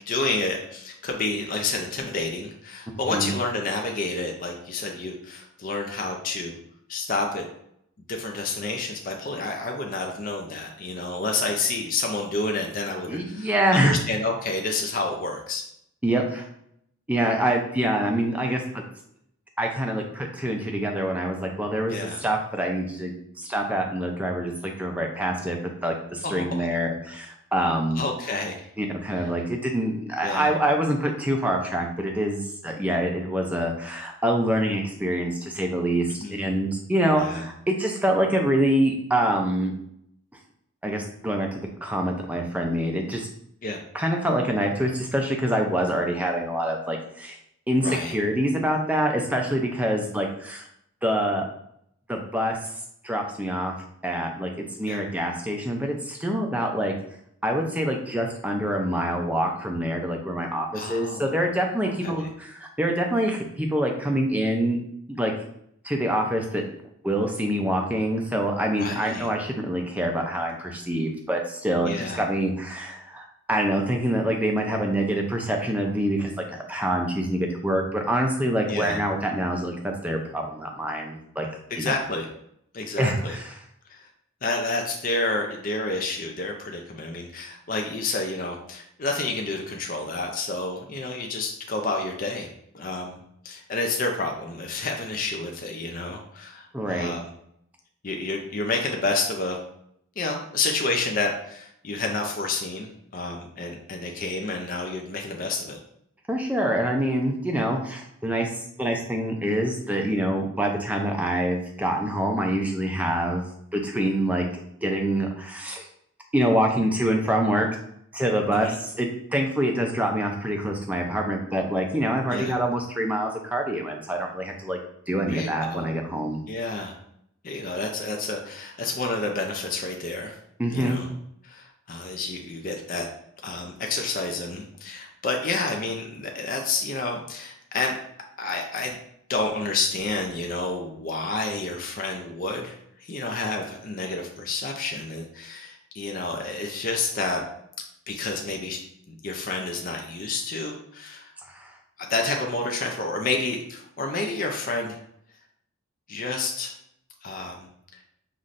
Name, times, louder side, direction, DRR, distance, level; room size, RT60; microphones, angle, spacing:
voice 1, 0.1-6.6 6.9-7.4 8.1-15.6 21.9-22.2 26.2-26.7 28.0-28.7 30.2-30.5 36.2-36.4 37.1-37.5 43.6-43.8 47.8-48.1 54.9-55.0 60.7-61.4 62.0-62.3 68.8-69.3 71.8-72.3 78.7-79.0 81.7-82.3 82.7-83.4 83.9-84.0 84.4-92.5 92.7-93.2 93.4-96.7 96.9-97.3 98.0-99.6 100.2-105.8 118.5-118.8 122.3-122.6 125.3-125.8 126.5-126.9 127.4-130.4 130.7-131.1 131.4-133.1 133.4-137.9 138.4-139.0 139.3-142.7 143.0-147.4 148.1-148.8 149.1-151.3 152.1-155.0 156.1-156.7 157.2-158.0, left 3 dB, 40° left, 2 dB, 0.5 m, -29 dB
voice 2, 13.1-14.0 16.0-16.5 17.1-18.8 19.6-23.1 23.4-25.6 25.8-28.0 28.8-39.8 40.8-43.3 43.9-47.4 47.7-50.7 51.0-51.5 52.1-52.7 53.0-53.7 54.0-56.9 57.4-64.8 65.1-65.3 65.8-66.6 67.0-81.5 81.7-81.9 83.0-83.5 96.7-97.1 106.3-108.5 108.8-113.4 113.7-114.5 114.8-115.9 116.3-117.7 118.1-124.8 125.1-126.4 130.6-131.0 151.5-151.7, right 1 dB, 5° right, 1 dB, 0.5 m, -25 dB
5.5 x 3.1 x 2.5 m, 0.71 s
head